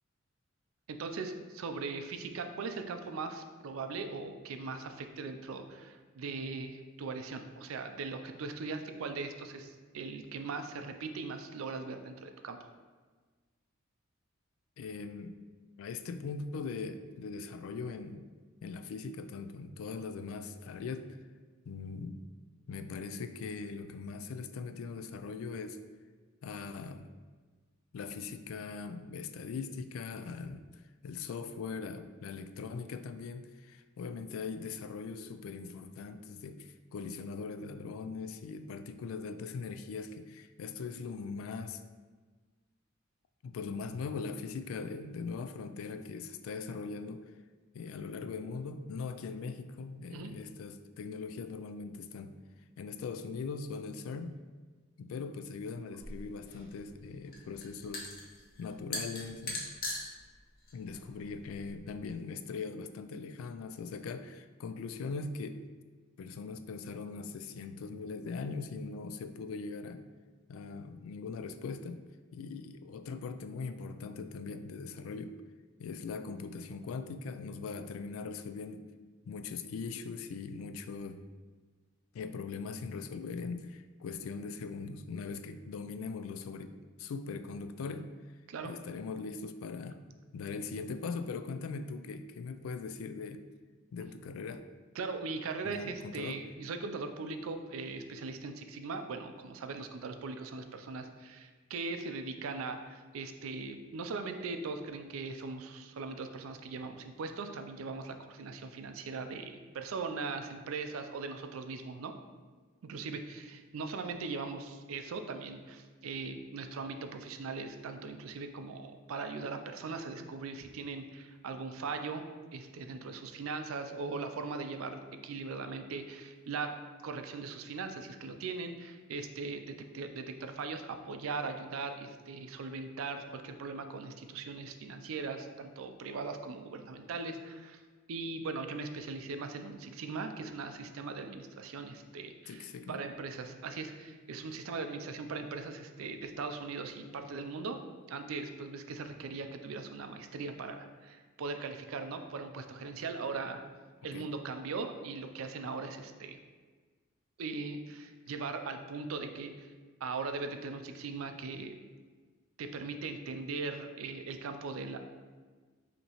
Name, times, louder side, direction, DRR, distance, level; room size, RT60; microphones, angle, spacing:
voice 1, 0.9-12.7 50.1-50.3 88.5-88.7 95.0-112.1 112.8-122.2 122.5-126.7 127.0-137.8 138.1-147.8 148.1-153.6 154.0-156.4 157.4-159.7 160.0-161.7 162.6-165.0, right 4 dB, 90° right, 7 dB, 0.4 m, -40 dB
voice 2, 14.8-15.3 15.8-18.2 18.6-21.2 21.7-22.2 22.7-25.8 26.4-27.1 27.9-30.7 31.0-41.8 43.4-47.2 47.7-52.4 52.8-54.4 55.0-58.1 58.6-59.7 60.7-65.6 66.2-70.1 70.5-72.0 72.3-75.3 75.8-78.8 79.2-81.2 82.1-88.1 88.6-90.0 90.3-93.4 93.9-94.6 95.6-96.4 142.5-143.0 154.1-154.3, left 4 dB, 85° left, 9 dB, 0.3 m, -40 dB
sound 1, 56.0-62.1, left 2 dB, 45° left, 0.8 m, -42 dB
5.4 x 2.9 x 2.9 m, 1.4 s
head